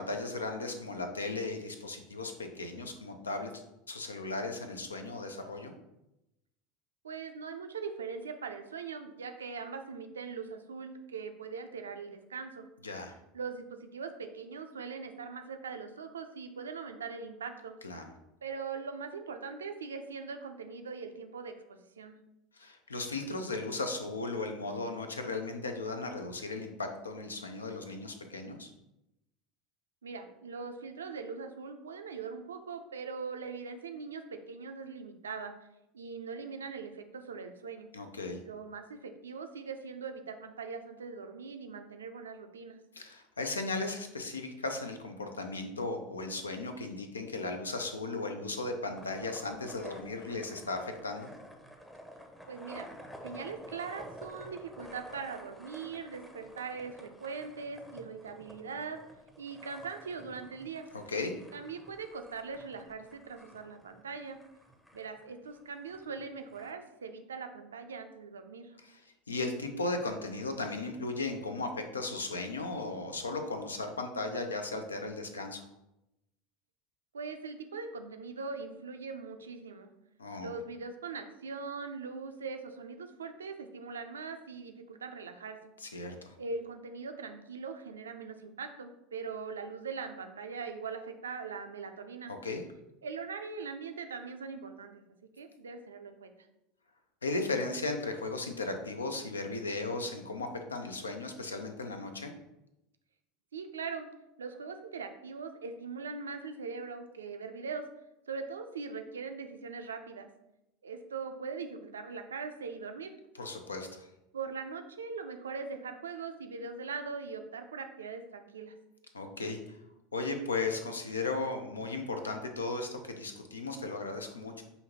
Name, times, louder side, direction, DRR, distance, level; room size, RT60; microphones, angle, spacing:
voice 1, 0.0-3.6 3.9-5.7 12.8-13.1 17.8-18.1 22.5-28.7 37.9-38.4 42.9-51.3 60.9-61.4 68.8-69.0 69.3-75.6 80.2-80.5 85.8-86.3 92.3-92.6 97.2-102.3 113.4-114.1 119.1-119.6 120.1-124.6, left 3 dB, 85° left, 6 dB, 0.5 m, -36 dB
voice 2, 7.0-12.7 13.3-17.8 18.4-22.2 30.0-35.5 35.9-37.9 38.4-42.8 52.5-52.9 53.2-59.0 59.4-60.9 61.5-64.4 64.9-68.7 77.1-79.9 80.4-85.7 86.4-92.3 93.0-95.0 95.4-96.3 103.5-104.1 104.4-107.9 108.3-110.3 110.8-113.1 114.3-118.7, right 5 dB, 80° right, 7 dB, 0.4 m, -41 dB
sound 1, 48.9-66.7, equal, 5° left, 0.6 m, -51 dB
5.7 x 2.6 x 2.9 m, 0.89 s
figure-of-eight pair, 75°, 0 cm